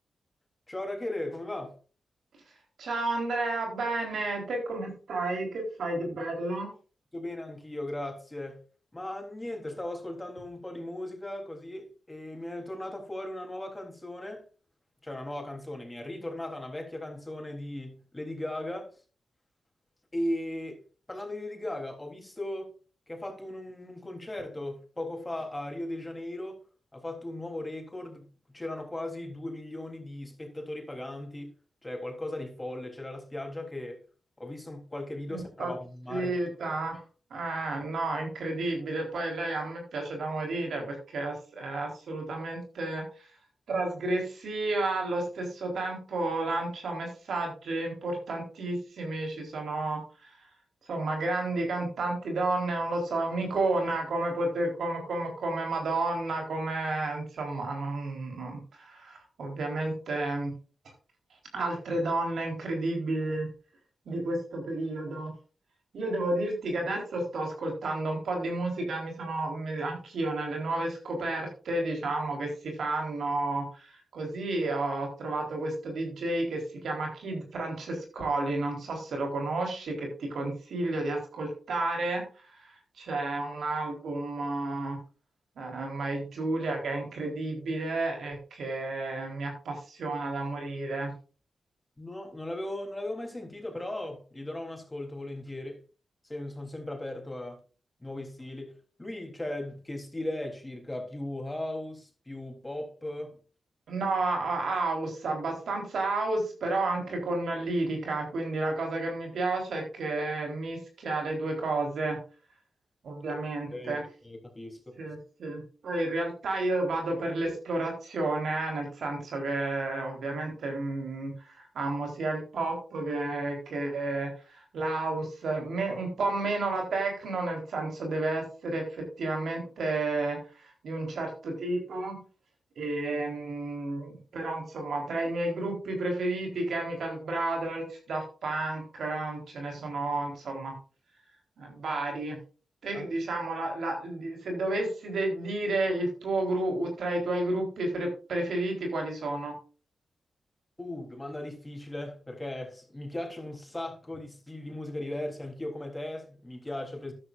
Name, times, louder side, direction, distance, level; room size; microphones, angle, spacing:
voice 1, 0.7-1.8 7.1-8.6 8.9-14.5 15.0-18.9 20.1-20.8 21.1-22.7 23.1-26.6 26.9-31.5 31.8-34.0 34.4-36.4 92.0-95.8 96.2-97.6 98.0-103.4 113.3-113.4 113.7-115.1 142.9-143.1 150.8-157.1, left 1 dB, 20° left, 3.5 m, -37 dB
voice 2, 2.8-6.7 35.3-35.7 36.1-37.0 37.3-43.0 43.7-50.3 50.9-60.5 61.5-63.5 64.1-65.3 65.9-82.2 83.0-85.0 85.6-91.1 103.9-112.2 113.0-114.0 115.0-130.4 130.8-132.2 132.8-140.7 141.6-142.4 142.8-149.6, right 2 dB, 75° right, 4.0 m, -31 dB
13.0 x 11.0 x 2.6 m
cardioid pair, 50°, 0 cm